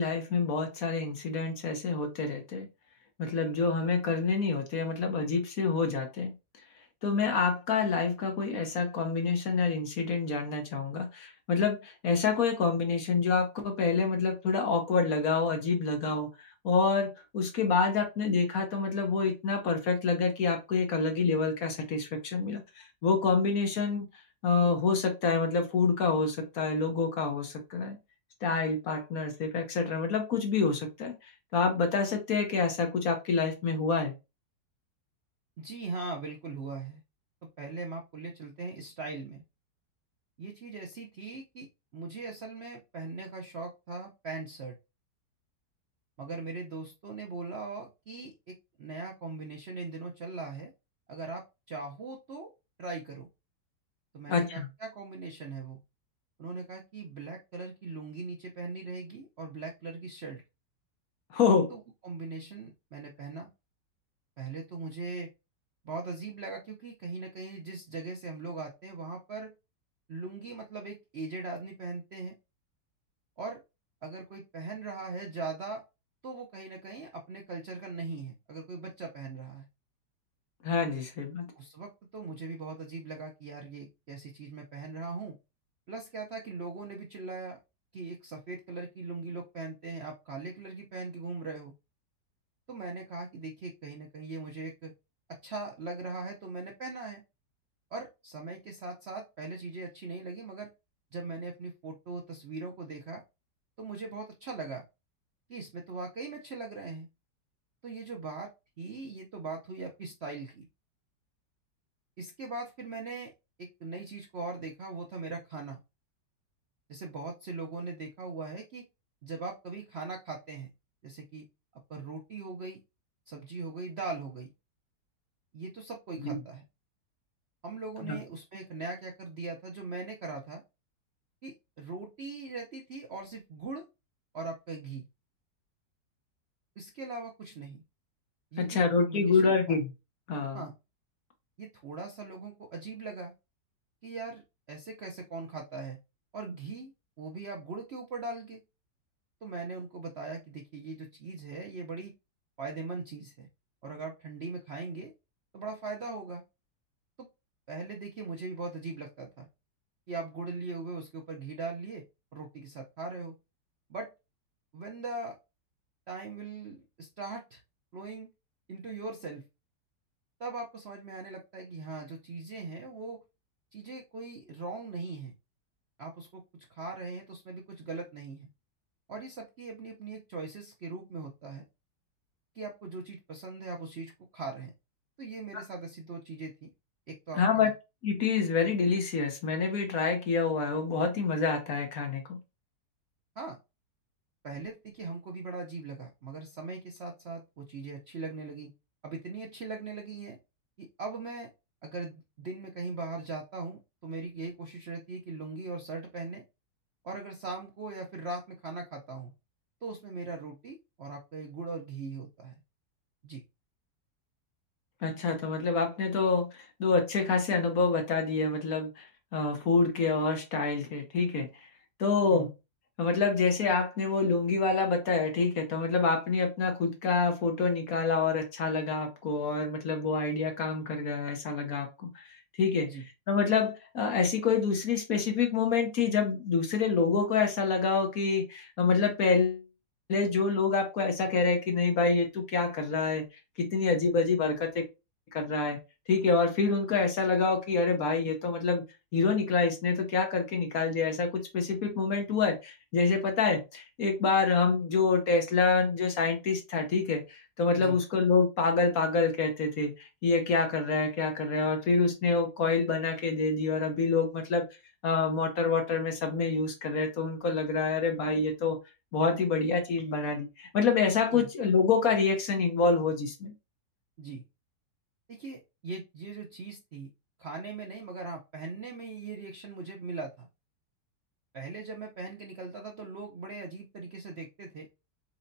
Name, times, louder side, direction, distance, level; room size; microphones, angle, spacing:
voice 1, 0.0-2.7 3.2-6.3 7.0-24.1 24.4-28.0 28.4-31.1 31.5-34.2 54.3-54.7 61.3-61.7 80.6-81.5 126.2-126.4 128.0-128.2 138.6-139.9 140.3-140.7 185.5-185.6 187.3-187.7 188.0-192.4 215.0-216.5 216.8-219.1 219.3-221.5 222.0-222.5 223.0-232.9 233.3-239.6 240.1-243.3 243.6-244.8 245.3-245.8 246.1-248.8 249.1-264.6 265.0-268.8 269.1-273.5, left 4 dB, 55° left, 1.3 m, -27 dB
voice 2, 35.6-37.0 37.4-39.4 40.4-41.7 41.9-44.8 46.2-50.7 51.1-52.5 52.8-53.3 54.1-55.8 56.4-60.4 61.7-63.5 64.4-65.3 65.8-69.5 70.1-72.3 73.4-73.6 74.0-75.8 76.2-79.7 81.6-85.4 85.9-87.6 87.9-91.7 92.7-94.9 95.3-97.2 97.9-100.7 101.1-103.2 103.8-104.9 105.5-107.1 107.8-108.5 108.8-110.7 112.2-113.3 113.6-115.8 116.9-118.8 119.2-120.7 121.0-121.5 121.9-122.8 123.3-124.5 125.5-126.6 127.6-130.6 131.4-133.9 134.3-135.0 136.8-137.8 138.5-139.6 140.5-140.7 141.6-143.3 144.0-144.4 144.7-146.0 146.3-146.9 147.2-148.6 149.4-152.1 152.6-153.5 153.8-155.1 155.5-156.4 157.2-157.3 157.7-159.5 160.1-162.0 162.3-163.4 163.9-164.1 164.7-165.4 166.1-167.6 167.9-168.3 168.7-169.5 170.4-173.2 173.7-175.3 176.0-176.4 176.7-178.5 179.1-181.6 182.5-184.7 185.2-186.7 187.1-187.7 193.4-193.6 194.4-198.7 199.0-200.4 200.8-201.5 201.8-206.4 207.0-209.3 209.8-212.6 213.2-213.4 222.3-222.5 232.8-233.1 257.7-258.0 271.3-271.5 274.2-274.4 275.3-277.1 277.4-280.5 281.5-284.9, right 3 dB, 60° right, 0.7 m, -40 dB
4.4 x 4.0 x 2.6 m
omnidirectional pair, 1.9 m